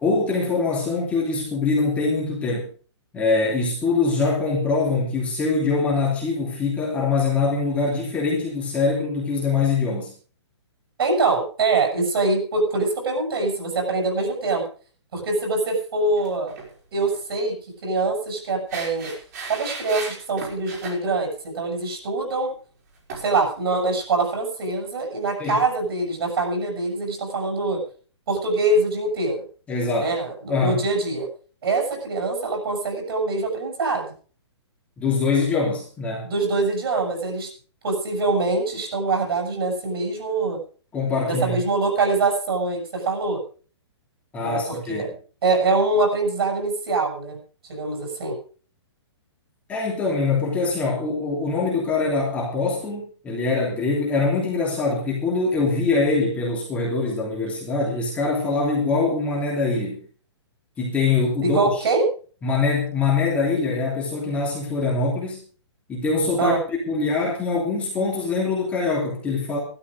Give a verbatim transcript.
Outra informação que eu descobri não tem muito tempo. É, estudos já comprovam que o seu idioma nativo fica armazenado em um lugar diferente do cérebro do que os demais idiomas. Então, é, isso aí, por, por isso que eu perguntei, se você aprende ao mesmo tempo. Porque se você for... Eu sei que crianças que aprendem... Sabe as crianças que são filhos de imigrantes? Então, eles estudam, sei lá, na, na escola francesa e na Sim. casa deles, na família deles, eles estão falando português o dia inteiro. Exato. Né? No, ah. no dia a dia. Essa criança, ela consegue ter o mesmo aprendizado. Dos dois idiomas, né? Dos dois idiomas. Eles possivelmente estão guardados nesse mesmo... Nessa mesma localização aí que você falou. Ah, sim. Porque é, é um aprendizado inicial, né? Digamos assim. É, então, Nina, porque assim, ó, o, o nome do cara era Apóstolo, ele era grego, era muito engraçado, porque quando eu via ele pelos corredores da universidade, esse cara falava igual o Mané da Ilha. Que tem o, o igual do... quem? Mané, Mané da Ilha é a pessoa que nasce em Florianópolis e tem um sotaque ah. peculiar que em alguns pontos lembra o do carioca, porque ele fala...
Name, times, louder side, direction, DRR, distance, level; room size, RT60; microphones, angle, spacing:
voice 1, 0.0-2.7 3.1-10.1 25.4-25.6 29.7-30.1 30.5-30.8 35.0-36.3 40.9-41.6 44.3-45.1 49.7-60.0 60.8-61.8 62.4-65.4 65.9-69.6, left 3 dB, 10° left, -4 dB, 3.1 m, -23 dB
voice 2, 11.0-14.7 15.1-16.5 16.9-17.5 17.8-19.1 19.5-22.6 23.2-27.8 28.3-29.4 30.0-31.3 31.6-34.1 36.2-37.5 37.8-40.6 41.2-43.4 44.4-45.1 45.4-47.4 47.6-48.4 61.4-62.1 66.4-66.6, right 3 dB, 55° right, 3 dB, 7.6 m, -24 dB
sound 1, 16.2-16.7 17.0-17.2 18.7-21.0 23.1-23.3, right 4 dB, 35° right, 4.8 m, -35 dB
14.0 x 12.5 x 5.0 m, 0.40 s
hypercardioid pair, 175°, 15 cm